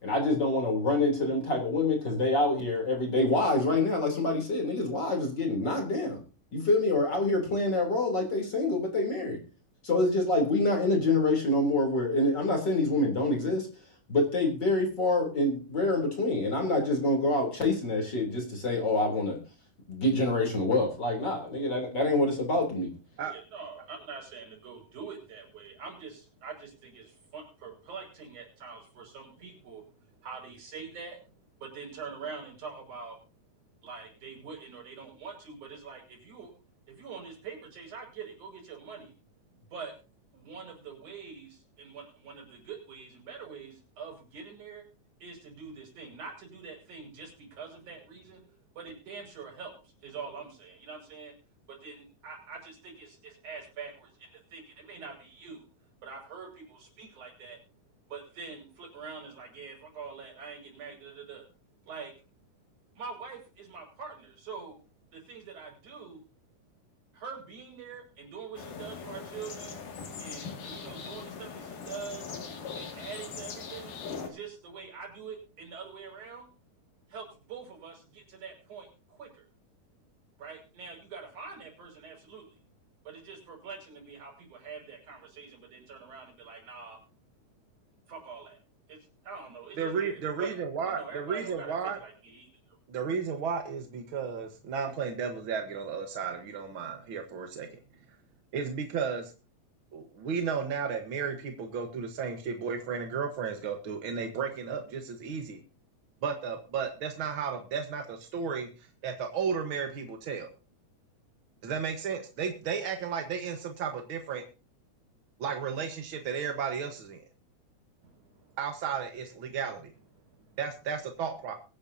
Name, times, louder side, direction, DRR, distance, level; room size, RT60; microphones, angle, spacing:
voice 1, 0.0-6.2 6.5-9.4 9.8-13.7 14.1-19.4 19.9-22.9, left 2 dB, 35° left, 2 dB, 3.8 m, -26 dB
voice 2, 23.2-33.2 33.8-36.5 36.9-39.1 39.7-39.9 40.3-44.8 45.2-51.3 51.7-55.7 56.0-57.6 58.1-61.5 61.8-62.1 62.9-64.8 65.1-66.2 67.1-69.8 70.2-72.3 72.8-73.9 74.3-76.5 77.1-79.5 80.4-82.6 83.0-87.0 88.1-88.6 88.9-90.6 90.9-92.8 118.0-118.6 120.2-120.6, right 5 dB, 70° right, -1 dB, 7.4 m, -44 dB
sound 1, 68.6-74.3, left 5 dB, 80° left, 3.9 m, -41 dB
voice 3, 89.8-92.0 92.9-97.8 98.5-99.3 99.9-105.6 106.2-108.7 109.0-110.5 111.6-114.4 115.4-117.2 118.6-119.9 120.6-121.5, right 6 dB, 50° right, 5 dB, 1.7 m, -33 dB
23.5 x 9.8 x 2.8 m, 0.34 s
omnidirectional pair, 3.6 m